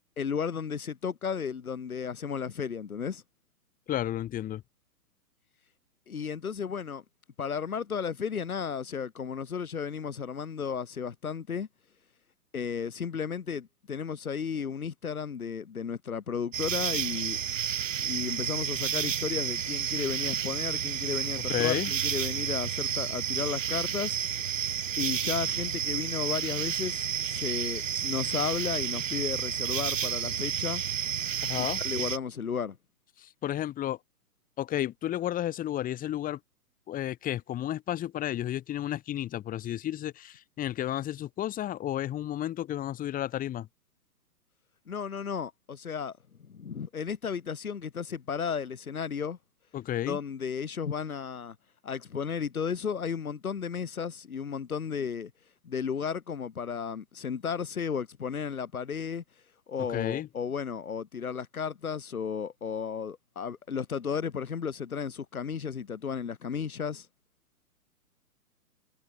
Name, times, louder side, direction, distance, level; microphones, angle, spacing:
voice 1, 0.2-3.2 6.1-7.0 7.4-11.7 12.5-17.4 18.0-24.2 25.0-30.8 31.8-32.8 44.9-46.1 46.4-49.4 50.1-51.5 51.8-55.3 55.6-59.2 59.7-67.1, left 6 dB, 65° left, 6.7 m, -34 dB
voice 2, 3.9-4.6 21.5-21.9 31.4-31.8 33.2-34.0 34.6-36.4 36.9-43.7 49.7-50.2 59.9-60.3, left 12 dB, 20° left, 4.8 m, -32 dB
sound 1, 16.5-32.2, right 9 dB, 55° right, 2.8 m, -31 dB
figure-of-eight pair, 125°, 46 cm